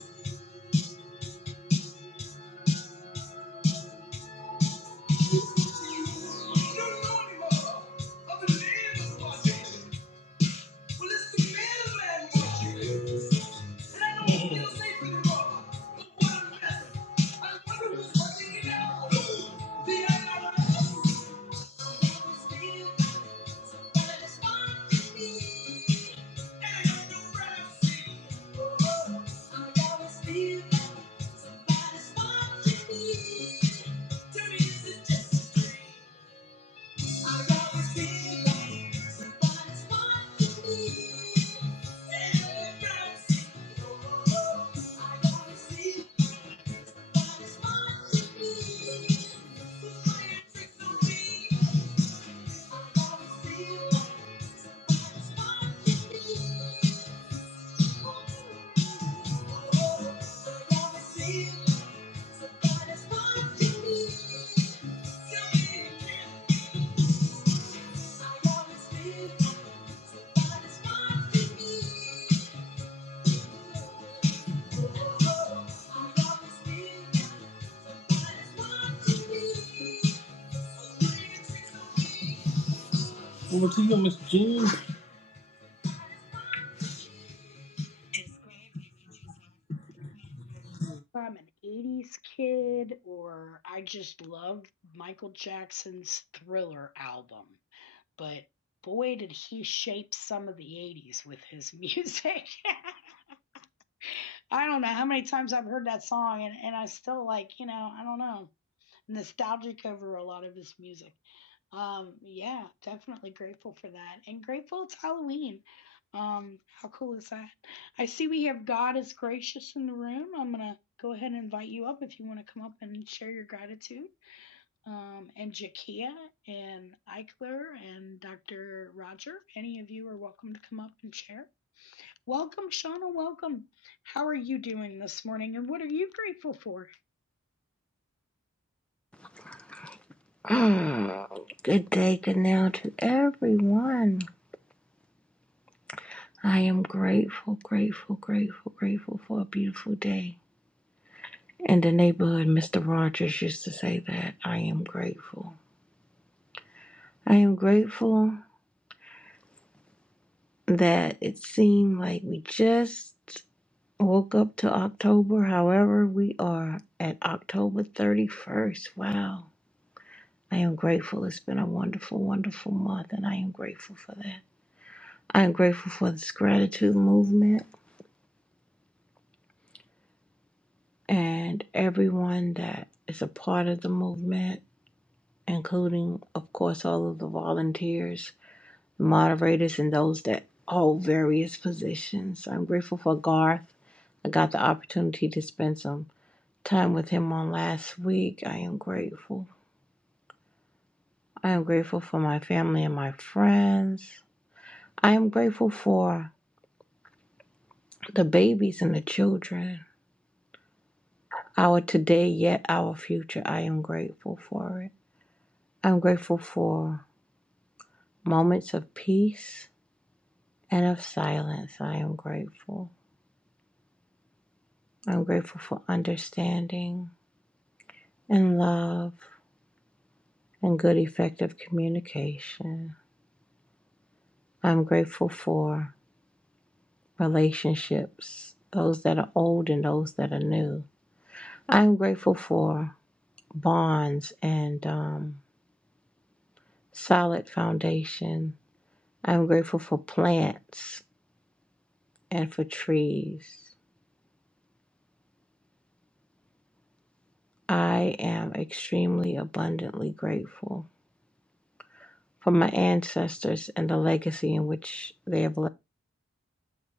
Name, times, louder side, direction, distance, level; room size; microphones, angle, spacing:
voice 1, 0.0-89.2 89.7-91.0, left 2 dB, 30° left, 0.7 m, -30 dB
voice 2, 91.1-97.5 97.7-98.4 98.8-103.2 103.5-103.7 104.0-108.5 109.1-131.5 131.8-137.0, left 7 dB, 90° left, 0.4 m, -35 dB
voice 3, 139.4-140.0 140.4-144.3 145.9-150.3 151.1-151.3 151.6-155.6 156.8-156.9 157.3-158.4 159.0-159.2 160.7-163.4 164.0-169.4 170.1-170.2 170.5-174.4 174.9-177.6 181.1-184.6 185.5-186.2 186.5-188.3 189.0-190.4 190.7-193.6 194.2-196.0 196.6-199.5 201.4-204.2 204.6-206.3 208.0-209.8 211.3-214.9 215.8-217.0 218.2-219.7 220.7-222.9 225.1-227.1 228.3-229.1 230.6-232.9 234.6-235.9 237.2-240.8 241.3-242.9 243.5-245.4 246.9-248.5 249.2-251.0 252.3-253.6 257.7-260.8 262.4-265.7, equal, 5° left, 0.3 m, -26 dB
7.3 x 3.3 x 4.9 m
head